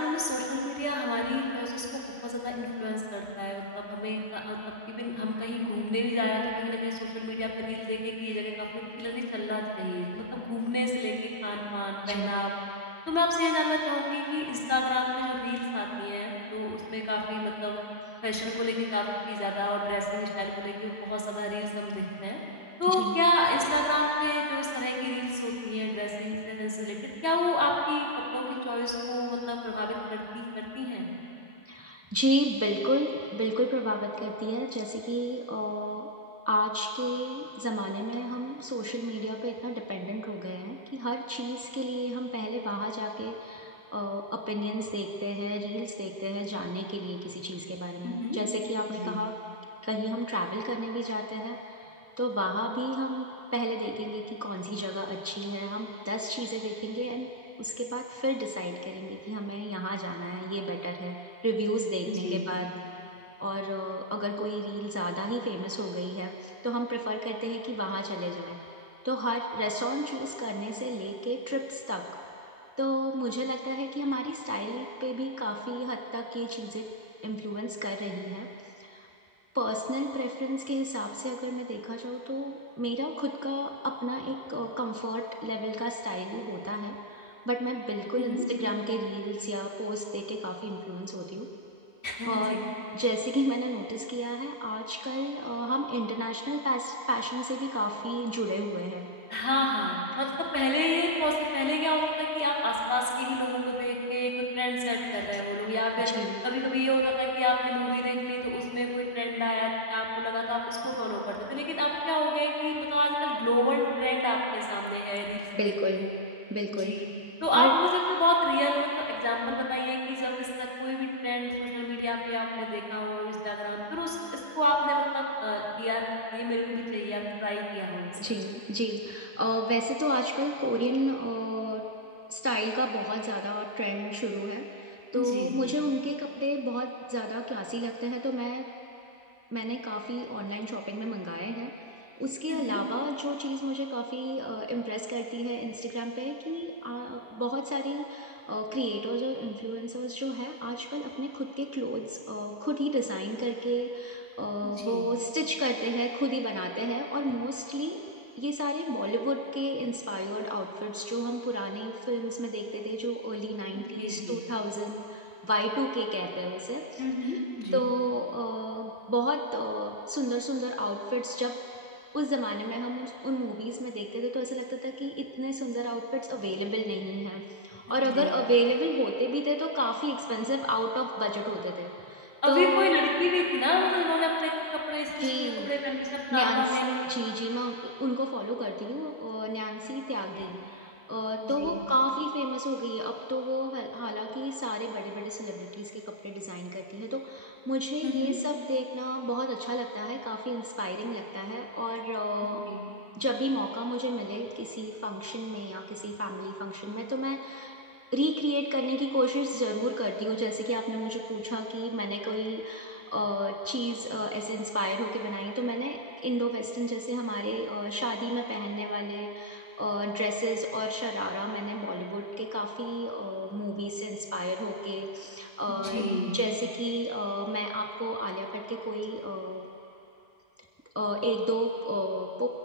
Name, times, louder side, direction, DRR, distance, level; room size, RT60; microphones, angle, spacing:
voice 1, 0.0-4.6 4.9-8.7 9.0-11.1 11.4-12.6 13.1-17.8 18.2-22.4 22.8-27.0 27.2-28.1 28.3-31.0 48.0-48.4 48.9-49.1 62.1-62.7 88.2-88.4 92.0-92.6 99.3-106.1 106.4-116.1 116.7-117.1 117.4-126.0 126.3-128.1 135.1-135.7 142.5-142.8 154.6-155.1 163.7-164.4 167.0-167.8 177.9-178.3 182.4-186.8 190.3-190.5 191.4-191.8 198.0-198.4 202.6-202.8 225.9-226.3, left 1 dB, 75° left, -2 dB, 3.6 m, -29 dB
voice 2, 31.7-36.1 36.5-49.3 49.8-51.8 52.2-57.3 57.6-61.2 61.4-62.7 63.4-68.6 69.0-72.1 72.8-76.9 77.2-78.5 78.8-79.1 79.5-91.5 92.2-92.6 92.9-99.1 105.1-105.4 106.1-106.4 115.5-116.1 116.5-117.0 117.5-117.8 128.2-131.8 132.3-138.7 139.5-141.7 142.2-158.0 158.4-167.4 167.7-171.6 172.1-183.0 185.2-185.7 186.3-186.6 187.1-202.6 203.1-207.8 208.1-226.0 226.3-229.7 230.9-232.5, equal, 15° right, 1 dB, 1.5 m, -31 dB
22.5 x 21.0 x 8.3 m, 2.9 s
omnidirectional pair, 1.1 m